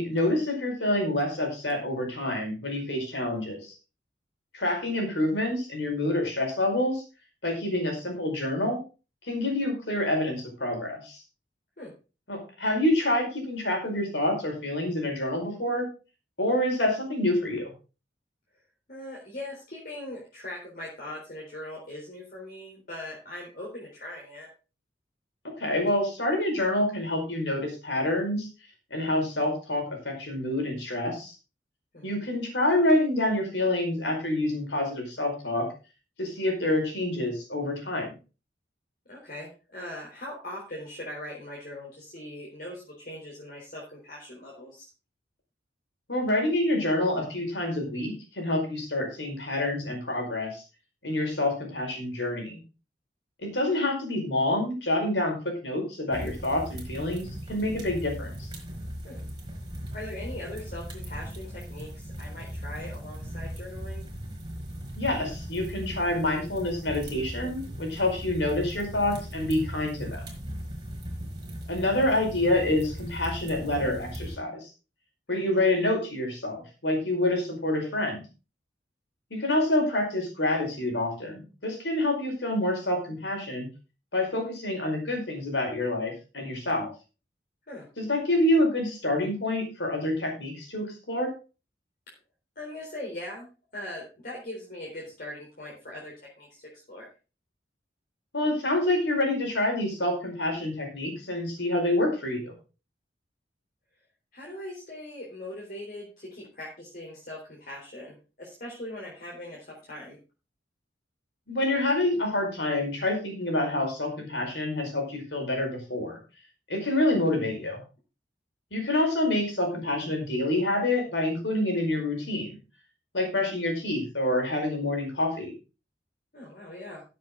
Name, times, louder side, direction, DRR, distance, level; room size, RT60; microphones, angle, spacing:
voice 1, 0.0-3.8 4.5-7.0 7.4-8.8 9.2-11.2 12.3-15.9 16.4-17.7 25.4-28.5 28.9-31.4 32.0-35.7 36.2-38.1 46.1-50.6 51.0-52.6 53.4-58.3 65.0-70.3 71.7-74.7 75.3-78.2 79.3-83.7 84.1-86.9 88.0-91.3 98.3-102.5 111.5-116.2 116.7-117.8 118.7-122.6 123.1-125.5, left 1 dB, 80° left, 2 dB, 5.0 m, -27 dB
voice 2, 18.9-24.5 31.9-32.1 39.1-44.9 59.0-59.2 59.9-64.1 75.3-75.4 87.7-87.9 92.6-97.1 104.3-110.2 126.3-127.0, left 1 dB, 55° left, -4 dB, 4.0 m, -41 dB
sound 1, 56.1-74.3, equal, 25° right, 5.2 m, -38 dB
14.5 x 7.7 x 3.9 m, 0.32 s
head